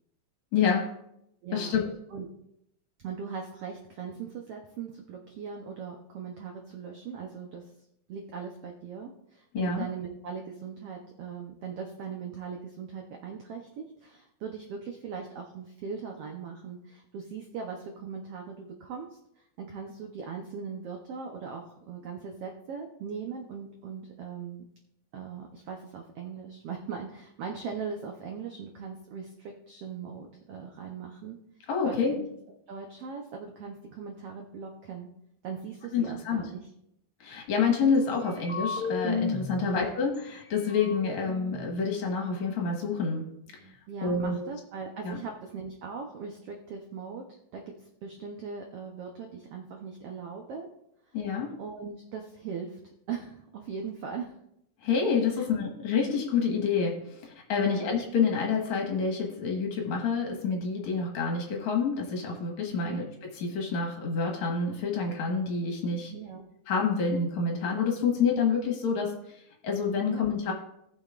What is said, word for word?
Ja, das Ja, stimmt. und und du hast recht, Grenzen zu setzen, zu blockieren oder Kommentare zu löschen. Also, das liegt alles bei dir. Wenn Ja. deine mentale Gesundheit ähm, wenn das deine mentale Gesundheit beeinträchtigt, würde ich wirklich vielleicht auch 'n Filter reinmachen. Du siehst ja, was für Kommentare du bekommst, dann kannst du die einzelnen Wörter oder auch, äh, ganze Sätze nehmen und und, ähm, äh, ich weiß es auf Englisch, weil mein mein Channel ist auf Englisch und du kannst Restriction Mode, äh, reinmachen. Oh, Ich weiß nicht, okay. wie das auf Deutsch heißt, aber du kannst die Kommentare blocken. Dann siehst du sie erst gar Interessant. nicht. Ja, mein Channel ist auch auf Englisch, äh, Mhm. interessanterweise. Deswegen, ähm, würde ich danach auf jeden Fall mal suchen. Ja, mach Und das, weil also, ja. ich habe das nämlich auch, Restrictive Mode. Da gibt's bestimmte, äh, Wörter, die ich einfach nicht erlaube Ja. und das hilft auf jeden Fall. Hey, das ist 'ne richtig gute Idee. Äh, wenn ich Ja. ehrlich bin, in all der Zeit, in der ich jetzt, äh, YouTube mache, ist mir die Idee noch gar nicht gekommen, dass ich auch wirklich mal Mhm. spezifisch nach Wörtern filtern kann, die ich nicht Ja. haben will in den Kommentaren. Und das funktioniert dann wirklich so, dass also, wenn Ja. Kommentar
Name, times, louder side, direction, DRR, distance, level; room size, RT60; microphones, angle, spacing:
voice 1, 0.5-0.9 1.5-1.9 9.5-9.9 31.7-32.2 35.9-36.5 37.2-43.2 43.5-43.6 44.0-44.5 45.0-45.2 51.1-51.5 54.8-63.0 63.4-66.1 66.7-70.5, left 5 dB, 60° left, 0 dB, 2.6 m, -28 dB
voice 2, 1.4-1.8 2.1-2.3 3.0-7.7 8.1-24.6 25.1-31.4 31.8-32.3 32.7-35.1 35.4-36.7 38.2-38.3 39.6-39.8 43.9-50.7 51.6-52.8 53.1-54.3 55.3-55.5 57.6-57.9 62.8-63.0 66.1-66.4 70.1-70.2, right 6 dB, 90° right, 2 dB, 1.3 m, -40 dB
sound 1, 38.3-39.6 40.1-40.2 40.5-41.8, left 5 dB, 35° left, 1.5 m, -33 dB
18.5 x 6.3 x 2.4 m, 0.78 s
omnidirectional pair, 3.9 m